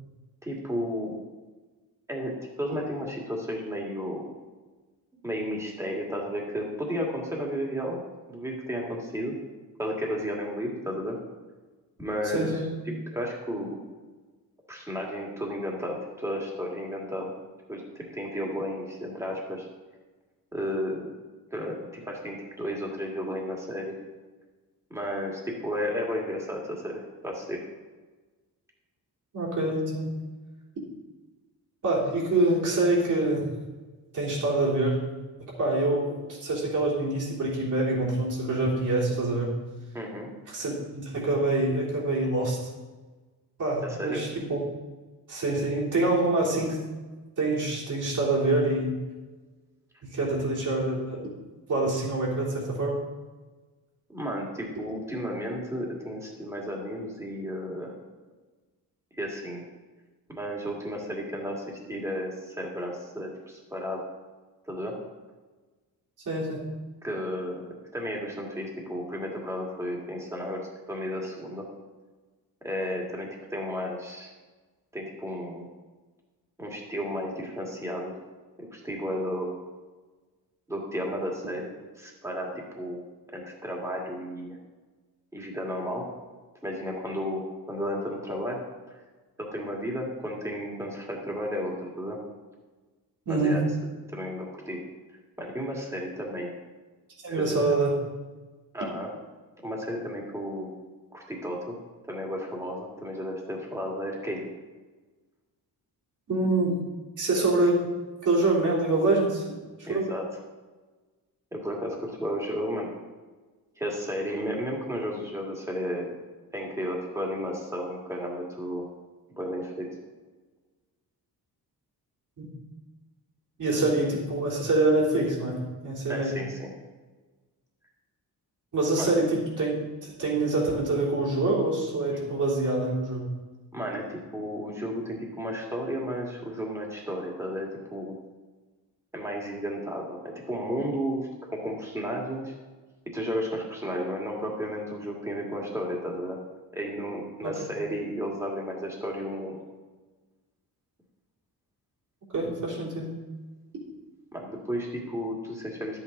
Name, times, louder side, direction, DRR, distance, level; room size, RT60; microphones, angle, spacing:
voice 1, 0.4-1.1 2.1-2.3 2.6-4.2 5.2-8.0 8.3-9.4 9.8-11.2 12.0-12.5 13.1-13.8 14.7-17.3 17.7-19.7 20.5-21.1 21.5-24.0 24.9-27.6 39.9-40.3 43.8-44.2 54.1-57.9 59.2-59.6 60.3-64.0 64.7-65.0 67.0-71.7 72.6-74.3 74.9-75.7 76.6-78.1 78.6-79.5 80.7-83.0 83.3-84.6 85.3-86.1 86.6-88.6 89.4-92.2 93.3-93.7 94.1-94.8 95.4-96.5 97.3-97.7 98.7-99.1 99.6-100.7 101.1-101.8 102.1-104.5 109.9-110.2 111.5-112.9 113.8-116.1 116.5-118.9 119.3-119.9 126.1-126.7 129.0-129.1 133.7-138.2 139.1-142.5 143.1-146.4 146.7-149.6 154.3-156.0, equal, 5° right, -2 dB, 2.2 m, -33 dB
voice 2, 12.3-12.6 29.3-30.1 31.8-33.5 34.1-35.0 35.6-39.5 40.5-42.6 43.6-44.6 45.3-46.8 47.4-48.9 50.1-51.3 51.7-53.0 66.3-66.6 93.3-93.6 97.2-98.0 106.3-106.7 107.2-107.8 108.2-109.5 109.9-110.1 122.4-122.5 123.6-125.6 125.8-126.3 128.7-129.8 130.0-133.2 147.4-147.8 152.3-153.1, right 2 dB, 55° right, -4 dB, 3.5 m, -25 dB
13.0 x 8.7 x 4.0 m, 1.3 s
wide cardioid pair, 165°, 38 cm